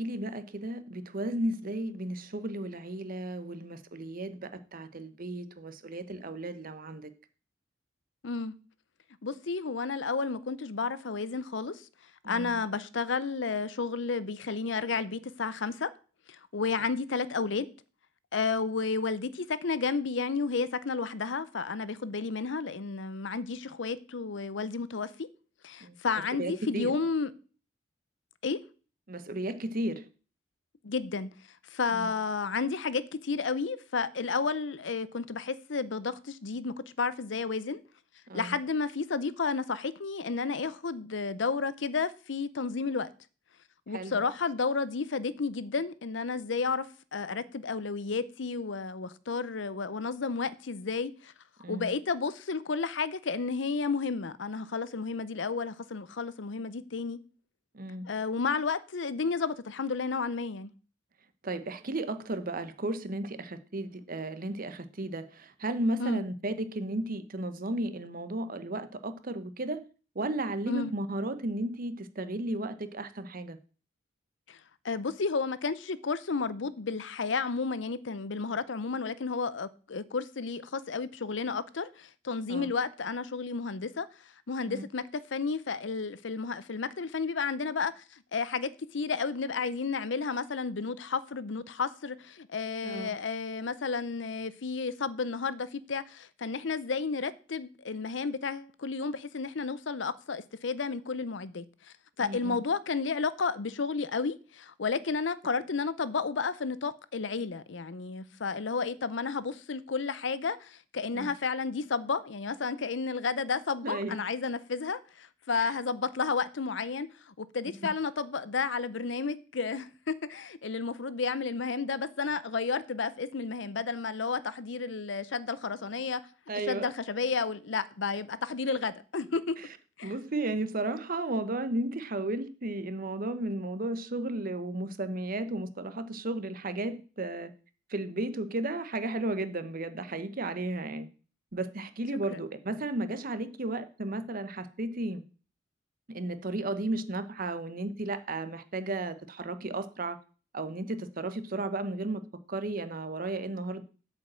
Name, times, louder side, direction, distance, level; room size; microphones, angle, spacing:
voice 1, 0.0-7.1 12.2-12.5 25.8-26.0 26.4-26.9 29.1-30.1 31.9-32.1 38.3-38.5 43.9-44.2 51.6-51.9 57.7-58.1 61.4-69.8 70.1-73.6 82.5-82.7 84.6-84.8 92.8-93.1 102.2-102.6 111.1-111.3 113.8-114.2 115.5-115.7 126.5-126.9 129.6-129.7 130.0-137.5 137.9-141.1 141.5-145.2 146.1-150.2 150.5-152.2 152.5-153.8, right 2 dB, 50° right, 1.0 m, -34 dB
voice 2, 8.2-8.5 9.2-11.8 12.2-15.9 16.3-17.7 18.3-25.3 25.6-27.3 28.4-28.6 30.8-31.3 31.7-37.8 38.3-43.1 43.9-51.3 51.7-57.2 58.1-60.7 66.0-66.2 70.7-70.9 74.5-74.6 74.8-84.1 84.5-101.6 102.2-126.2 126.7-129.6 130.0-130.1 142.3-142.4, left 4 dB, 70° left, 0.6 m, -32 dB
8.3 x 5.2 x 7.5 m
head